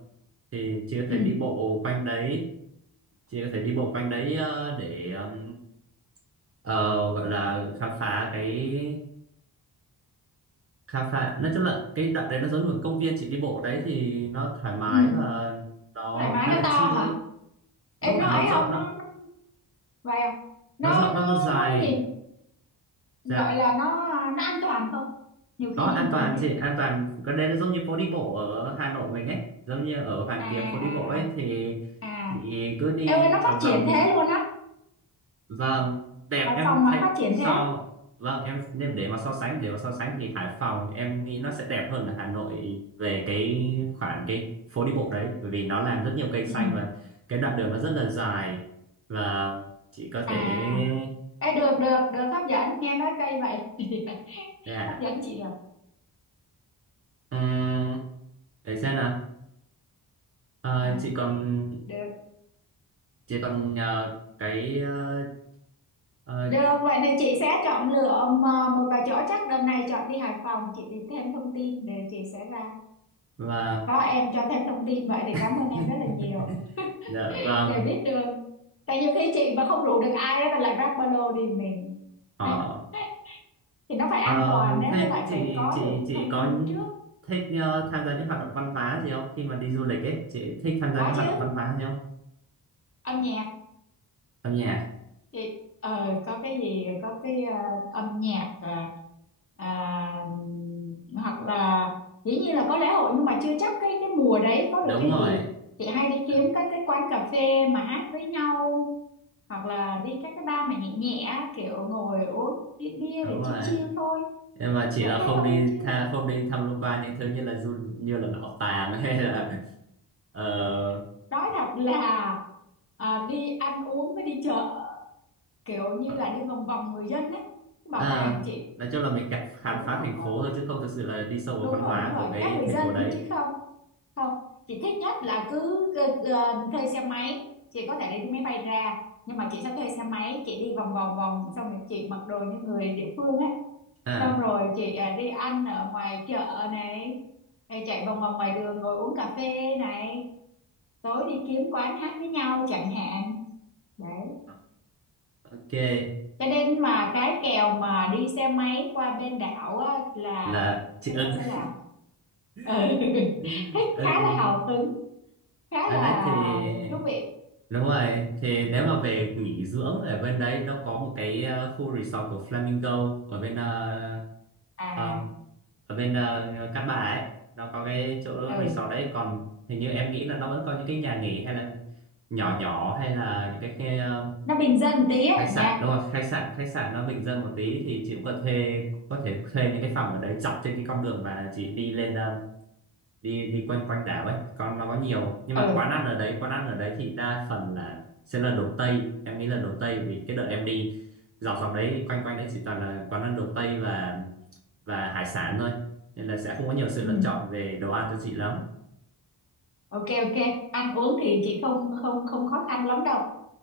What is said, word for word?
Thì chị có thể đi Ừm. bộ quanh đấy, chị có thể đi bộ quanh đấy ờ, để ừm, ờ, gọi là khám phá cái khám phá nói chung là cái đoạn đấy nó giống như một công viên, chị đi bộ đấy thì nó thoải mái Ừm. và Thoải nó mái, khá nó là to chill hả? ấy. Ê, Không nó phải nó ấy rộng không, nó đâu, nó vậy à? nó nó rộng đâu, nó nó gì, dài. gọi Dạ, là nó nó an toàn không? Nhiều khi nó an nhiều toàn khi chị, an toàn. Cái đấy nó giống như phố đi bộ ở Hà Nội mình ấy, giống như ở Hoàn Kiếm phố đi bộ à ấy, thì à à chị cứ Em ơi, đi nó phát vòng triển vòng thế đi. luôn á? Vâng, đẹp. Hải Em Phòng mà phát thấy triển thế? so vâng em nên để mà so sánh để mà so sánh thì Hải Phòng em nghĩ nó sẽ đẹp hơn là Hà Nội về cái khoản cái phố đi bộ đấy, bởi vì nó làm rất nhiều cây xanh Ừ. và cái đoạn đường nó rất là dài, và chị có thể. À, ê, được được được, hấp dẫn, nghe nói cây vậy. hấp Dạ. dẫn chị được. Ừm, để xem nào. Ờ, chị À, còn được chị còn nhờ cái ờ, ờ, được, vậy thì chị sẽ chọn lựa mà một vài chỗ, chắc đợt này chọn đi Hải Phòng, chị tìm thêm thông tin để chị sẽ ra. và Có em cho thêm thông tin vậy thì cảm ơn em rất là nhiều. dạ Để vâng. biết đường, tại nhiều khi chị mà không rủ được ai đó là lại vác ba lô đi mình. Ờ, Thì nó phải an toàn ờ, đấy, với thế lại phải chị có được chị chị thông có tin trước. thích ờ, tham gia những hoạt động văn hóa gì không, khi mà đi du lịch ấy chị thích tham gia Có những hoạt động chứ, văn hóa gì không? âm nhạc. Âm nhạc. Chị ờ có cái gì, có cái ờ, âm nhạc à, à, hoặc là dĩ nhiên là có lễ hội, nhưng mà chưa chắc cái cái mùa đấy có được Đúng cái gì. rồi. Chị hay đi kiếm các cái quán cà phê mà hát với nhau, hoặc là đi các cái bar mà nhẹ nhẹ, kiểu ngồi uống đi bia để Đúng chill rồi. chill thôi. Nhưng mà chỉ Thế là không thôi đi chứ. tha không đi thăm luôn ba những thứ như là du như là bảo tàng hay là ờ, Nói thật là à, đi ăn uống với đi chợ, kiểu như là đi vòng vòng người dân ấy. Bảo à, tàng chị nói chung là mình khám khám phá cũng thành phố thôi chứ không thực sự là đi sâu vào đúng văn rồi, đúng hóa của rồi, các cái người thành phố dân chứ đấy. không. Không, chị thích nhất là cứ ờ, ờ, thuê xe máy. Chị có thể đi máy bay ra, nhưng mà chị sẽ thuê xe máy, chị đi vòng vòng vòng, xong rồi chị mặc đồ như người địa phương ấy. Xong à rồi chị à, đi ăn ở ngoài chợ này, rồi chạy vòng vòng ngoài đường ngồi uống cà phê này, tối đi kiếm quán hát với nhau chẳng hạn. Đấy, ok. cho nên mà cái kèo mà đi xe máy qua bên đảo á, là Là chị người ta ưng. sẽ làm. Ừ. Thích, khá là hào Ok. hứng, khá Ở đấy thì là thú vị. đúng rồi, thì nếu mà về nghỉ dưỡng ở bên đấy nó có một cái ờ, khu resort của Flamingo ở bên ờ, ờ, À, ở bên ờ, Cát Bà ấy, nó có cái chỗ ừ, resort đấy. Còn hình như em nghĩ là nó vẫn có những cái nhà nghỉ hay là nhỏ nhỏ, hay là những cái, cái ờ, nó bình dân một tí khách ấy sạn, nha. đúng không, khách sạn khách sạn nó bình dân một tí thì chị cũng có thuê có thể thuê những cái phòng ở đấy dọc trên cái con đường mà chị đi lên ờ, đi đi quanh quanh đảo ấy, còn nó có nhiều. Nhưng mà Ừ, quán ăn ở đấy quán ăn ở đấy thì đa phần là sẽ là đồ Tây, em nghĩ là đồ Tây, vì cái đợt em đi dọc dọc đấy quanh quanh đấy chỉ toàn là quán ăn đồ Tây và và hải sản thôi, nên là sẽ không có nhiều sự lựa ừ. chọn về đồ ăn cho chị lắm. Ok ok, ăn uống thì chị không không không khó khăn lắm đâu.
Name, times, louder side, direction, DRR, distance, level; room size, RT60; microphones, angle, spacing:
voice 1, 0.5-2.4 3.3-5.6 6.6-9.0 10.9-17.1 18.0-18.8 20.8-21.9 23.3-23.4 25.8-29.4 29.7-31.8 32.3-34.0 35.5-36.0 36.3-37.0 37.4-37.8 38.2-46.9 47.3-48.6 49.1-49.7 49.9-51.1 54.7-55.0 57.3-58.0 58.6-59.1 60.6-61.8 63.3-64.1 64.4-65.3 66.3-66.5 73.4-73.8 75.3-75.5 75.7-76.6 77.1-77.8 82.4-82.8 84.3-86.8 87.3-92.0 94.4-94.8 104.8-105.5 106.3-106.4 113.2-113.8 114.6-119.6 120.3-121.0 128.0-128.4 128.8-133.1 144.1-144.3 155.7-156.1 160.5-161.6 162.6-162.9 163.4-164.5 165.9-167.1 167.7-174.2 174.9-175.3 175.9-177.2 177.6-179.4 179.7-181.8 182.3-184.3 185.4-188.8 189.1-192.4 193.2-198.0 198.3-200.9 201.4-204.3 204.9-205.8 206.2-208.6, right 4 dB, 35° right, 1 dB, 0.4 m, -28 dB
voice 2, 16.1-17.1 18.0-18.9 20.0-20.3 20.8-22.0 23.2-25.0 25.6-26.4 30.4-31.3 32.0-32.4 33.1-34.4 36.4-37.6 46.5-46.7 50.3-50.8 51.4-55.5 60.8-61.1 61.9-62.1 66.5-72.7 73.9-76.5 76.8-78.3 78.9-81.9 82.4-82.5 82.9-83.4 83.9-86.9 91.0-91.4 93.0-93.5 95.3-95.5 95.8-98.9 99.6-101.9 102.2-105.4 105.8-108.9 109.5-114.2 115.0-116.0 121.3-122.3 123.0-125.0 125.7-127.4 127.9-128.6 129.7-130.6 131.6-133.5 134.2-134.3 134.7-137.4 137.7-138.9 139.3-143.5 144.2-147.1 147.7-150.2 151.0-153.4 154.0-154.3 156.4-160.6 161.2-161.7 162.6-164.9 165.7-167.2 174.8-175.2 178.5-178.7 184.4-185.7 195.5-195.8 207.0-207.2 209.9-213.2, left 2 dB, 35° left, 1 dB, 0.6 m, -27 dB
2.2 x 2.2 x 2.9 m, 0.76 s
cardioid pair, 70°, 42 cm